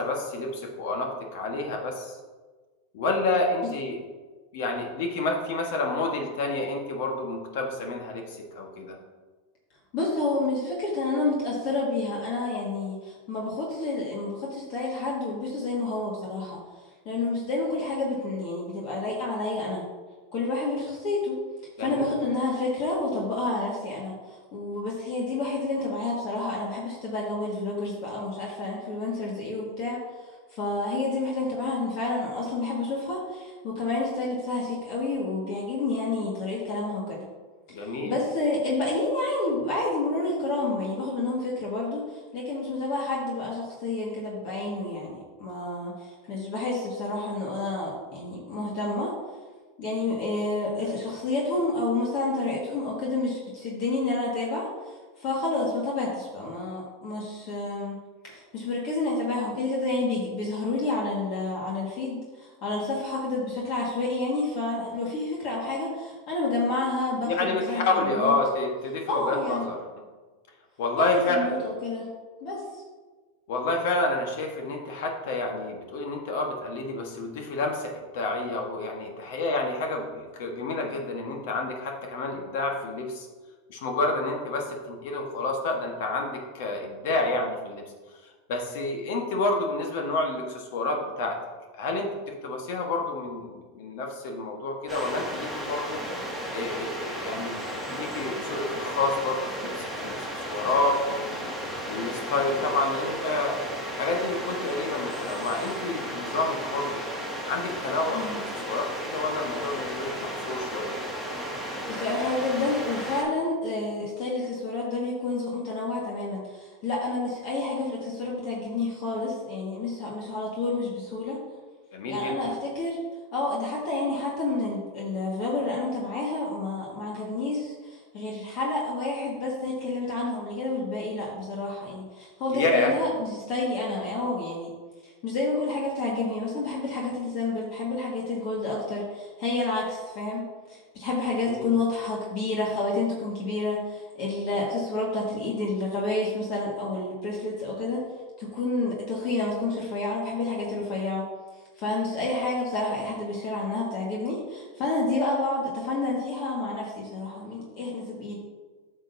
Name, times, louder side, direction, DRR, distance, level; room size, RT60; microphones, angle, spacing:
voice 1, 0.0-2.1 2.9-4.0 4.5-9.0 21.8-22.1 37.7-38.2 67.2-69.9 70.8-71.6 73.5-83.3 83.7-87.9 88.5-91.4 91.7-96.0 96.5-97.6 97.9-101.5 101.9-103.6 103.9-107.0 107.5-111.0 121.9-122.5 132.5-133.0 141.4-141.6, left 2 dB, 70° left, 3 dB, 1.3 m, -29 dB
voice 2, 9.9-16.6 17.1-19.9 20.3-21.4 21.8-37.2 37.8-49.1 49.8-58.0 58.3-68.3 69.1-69.7 70.9-72.1 72.4-72.8 108.1-108.4 111.9-121.4 122.1-123.0 123.3-134.7 135.0-148.0 148.4-151.2 151.8-158.3, left 3 dB, 50° left, -3 dB, 1.7 m, -29 dB
forrest and river, 94.9-113.2, equal, 5° left, 1.6 m, -34 dB
9.7 x 6.2 x 2.7 m, 1.3 s
supercardioid pair, 140°, 0 cm